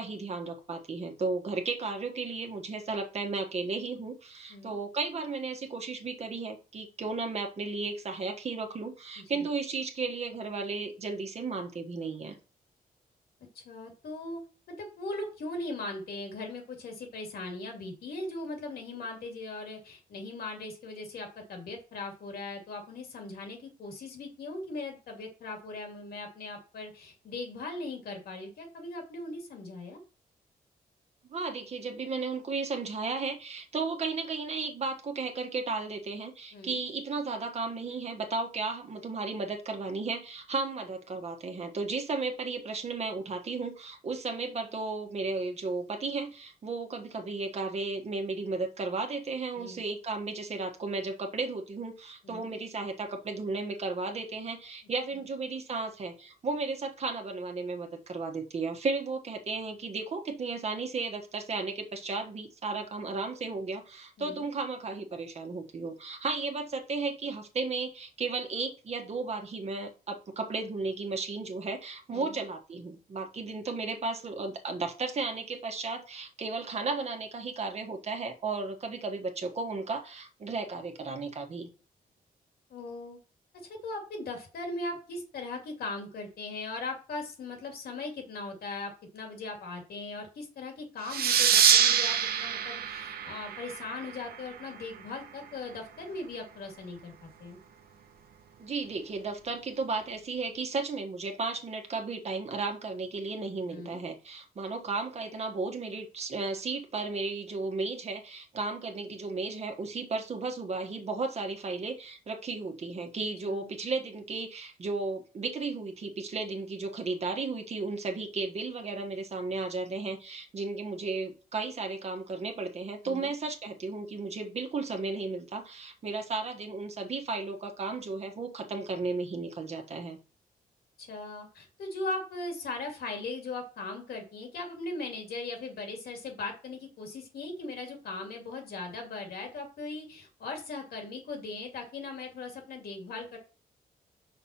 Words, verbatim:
ही ध्यान रख पाती हैं। तो घर के कार्यों के लिए मुझे ऐसा लगता है मैं अकेले ही हूँ। हुँ। तो कई बार मैंने ऐसी कोशिश भी करी है कि क्यों ना मैं अपने लिए एक सहायक ही रख लूँ, जी। किंतु इस चीज़ के लिए घर वाले जल्दी से मानते भी नहीं हैं। अच्छा, तो मतलब वो लोग क्यों नहीं मानते हैं? घर में कुछ ऐसी परेशानियाँ बीती हैं जो मतलब नहीं मानते जी और नहीं मान रहे इसकी वज़ह से आपका तबीयत ख़राब हो रहा है, तो आप उन्हें समझाने की कोशिश भी किए हो कि मेरा तबीयत ख़राब हो रहा है, मैं अपने आप पर देखभाल नहीं कर पा रही हूँ। क्या कभी आपने उन्हें समझाया? हाँ, देखिए जब भी मैंने उनको ये समझाया है, तो वो कहीं न कहीं ना एक बात को कह कर के टाल देते हैं कि हुँ, इतना ज़्यादा काम नहीं है, बताओ क्या म तुम्हारी मदद करवानी है, हम मदद करवाते हैं। तो जिस समय पर ये प्रश्न मैं उठाती हूँ, उस समय पर तो मेरे जो पति हैं, वो कभी-कभी ये कार्य में मेरी मदद करवा देते हैं। उस हुँ, एक काम में जैसे रात को मैं जब कपड़े धोती हूँ, तो वो हुँ, मेरी सहायता कपड़े धुलने में करवा देते हैं, या फिर जो मेरी सास है, वो मेरे साथ खाना बनवाने में मदद करवा देती है। फिर वो कहते हैं कि देखो कितनी आसानी से दफ्तर से आने के पश्चात भी सारा काम आराम से हो गया, तो हुँ, तुम खामखा ही परेशान होती हो। हाँ, ये बात सत्य है कि हफ्ते में केवल एक या दो बार ही मैं अप कपड़े धुलने की मशीन जो है, वो हुँ, चलाती हूँ। बाकी दिन तो मेरे पास अ, द दफ्तर से आने के पश्चात केवल खाना बनाने का ही कार्य होता है, और कभी-कभी बच्चों को उनका गृह कार्य कराने का भी। ओह! अच्छा, तो आपके दफ़्तर में आप किस तरह के काम करते हैं और आपका स मतलब समय कितना होता है? आप कितना बजे आप आते हैं और किस तरह के काम होते हैं दफ़्तर में जो आप इतना मतलब अ, परेशान हो जाते हैं और अपना देखभाल तक दफ़्तर में भी आप थोड़ा-सा नहीं कर पाते हैं? जी, देखिए दफ़्तर की तो बात ऐसी है कि सच में मुझे पाँच मिनट का भी टाइम आराम करने के लिए नहीं मिलता हुँ, है। मानो काम का इतना बोझ मेरी स अ, सीट पर, मेरी जो मेज़ है, काम करने की जो मेज़ है, उसी पर सुबह-सुबह ही बहुत सारी फाइलें रखी होती हैं कि जो पिछले दिन की जो बिक्री हुई थी, पिछले दिन की जो खरीदारी हुई थी, उन सभी के बिल वग़ैरह मेरे सामने आ जाते हैं, जिनके मुझे कई सारे काम करने पड़ते हैं। तो मैं हुँ, सच कहती हूँ कि मुझे बिल्कुल समय नहीं मिलता। मेरा सारा दिन उन सभी फाइलों का काम जो है वो खत्म करने में ही निकल जाता है। अच्छा, तो जो आप अ, सारा फाइलें जो आप काम करती हैं, क्या आप अपने मैनेजर या फिर बड़े सर से बात करने की कोशिश की हैं कि मेरा जो काम है बहुत ज़्यादा बढ़ रहा है, तो आप कोई और सहकर्मी को दें ताकि ना मैं थोड़ा-सा अपना देखभाल कर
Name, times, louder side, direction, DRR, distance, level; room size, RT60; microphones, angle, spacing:
voice 1, 0.0-12.3 31.2-81.7 98.6-130.2, right 3 dB, 45° right, 4 dB, 1.3 m, -34 dB
voice 2, 13.5-14.4 14.7-30.0 36.5-36.8 49.5-49.8 52.2-52.6 55.1-55.2 64.2-64.5 72.1-72.4 82.7-83.2 83.5-97.1 97.4-97.6 103.7-104.0 113.5-113.7 123.0-123.3 131.0-143.4, left 3 dB, 85° left, 3 dB, 2.5 m, -39 dB
sound 1, 91.1-94.3, right 8 dB, 80° right, 0.9 m, -25 dB
5.9 x 5.5 x 4.4 m, 0.35 s
wide cardioid pair, 150°, 16 cm